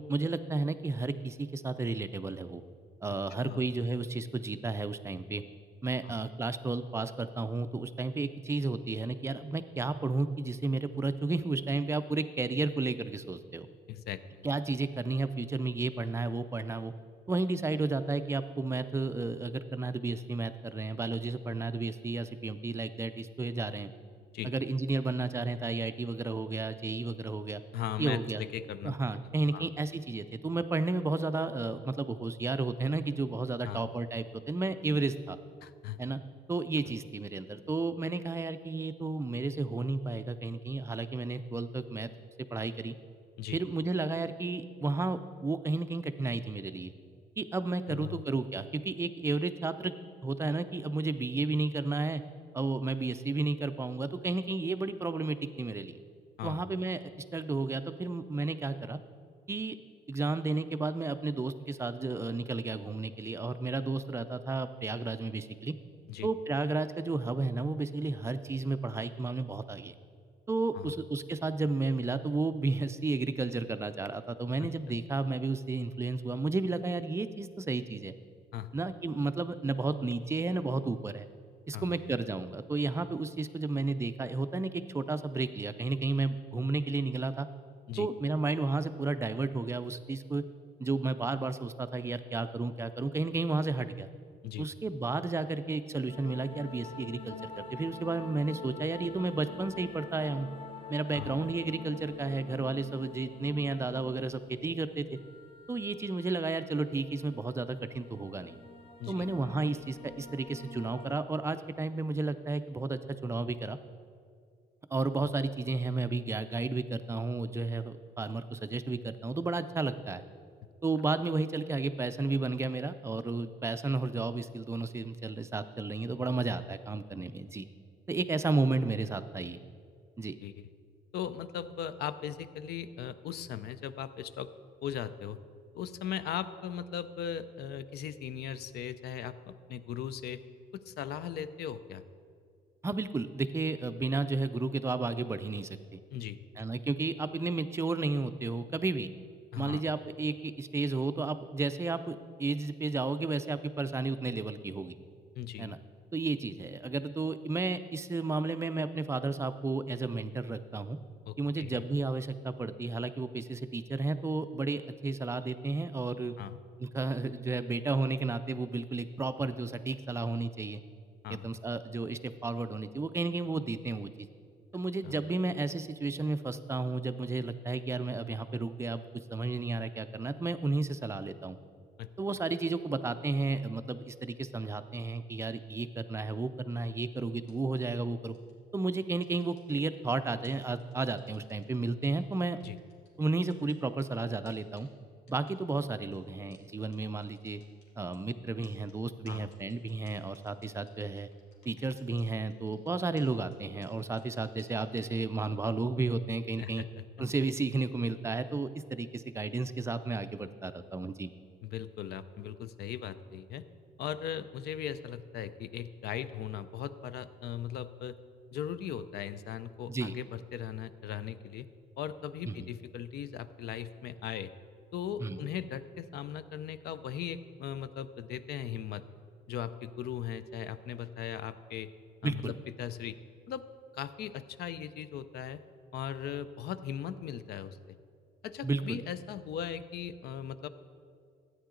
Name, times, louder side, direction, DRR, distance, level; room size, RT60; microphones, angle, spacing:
voice 1, 0.1-2.6 3.0-5.4 5.8-13.7 14.4-16.9 17.3-23.9 24.4-27.6 28.0-28.4 28.8-35.4 36.0-36.2 36.5-42.1 42.5-42.9 43.5-46.9 47.4-49.9 50.2-52.2 52.5-56.0 56.4-59.0 59.5-59.8 60.1-65.7 66.2-69.9 70.5-78.1 78.7-81.3 81.7-87.5 88.0-90.4 90.8-94.1 94.6-100.5 100.9-105.2 105.7-108.6 109.1-113.8 114.9-120.2 120.8-127.7 128.1-129.6 130.2-130.4 142.8-145.8 146.6-149.1 149.6-155.0 155.6-155.8 156.1-161.0 161.4-166.4 166.8-170.8 171.3-174.1 174.7-179.0 179.3-181.6 182.2-188.4 188.7-192.6 193.2-194.9 195.3-197.6 198.0-201.3 201.7-206.8 207.2-211.3 219.9-220.1 222.5-222.6 225.2-225.4 232.2-232.6 238.6-239.0, right 3 dB, 15° right, 12 dB, 0.4 m, -32 dB
voice 2, 13.9-14.4 24.3-24.5 27.7-29.0 29.5-29.7 33.6-33.9 35.6-36.0 43.4-43.6 47.9-48.2 56.4-56.6 66.1-66.3 70.7-70.9 74.6-75.0 78.5-78.7 81.7-82.0 87.9-88.1 94.4-94.7 101.1-101.4 109.0-109.3 130.4-130.7 131.1-134.5 134.8-135.4 135.7-140.4 140.7-142.0 146.1-146.4 149.5-149.8 155.4-155.8 161.3-161.8 166.4-166.6 171.2-171.5 175.0-175.1 182.0-182.1 192.6-192.8 199.3-199.5 206.6-206.9 211.6-213.6 214.0-218.2 218.5-221.7 222.0-224.5 224.9-229.0 229.5-231.9 232.2-233.2 233.5-233.6 233.9-235.6 235.9-238.0 238.4-240.7, left 10 dB, 70° left, 14 dB, 0.5 m, -38 dB
sound 1, 96.1-111.2, left 4 dB, 30° left, 0.8 m, -47 dB
sound 2, 187.5-187.8 188.2-188.5 188.9-190.1 190.4-191.6 192.0-194.0 194.4-194.5 194.8-194.9 195.3-195.7 196.1-196.2 196.5-196.6 196.9-197.0 197.2-198.2 198.6-202.2 202.5-202.9 203.2-203.3 203.5-203.6 203.8-204.8, left 4 dB, 90° left, 2.1 m, -63 dB
13.0 x 9.1 x 3.8 m, 2.2 s
cardioid pair, 140°, 17 cm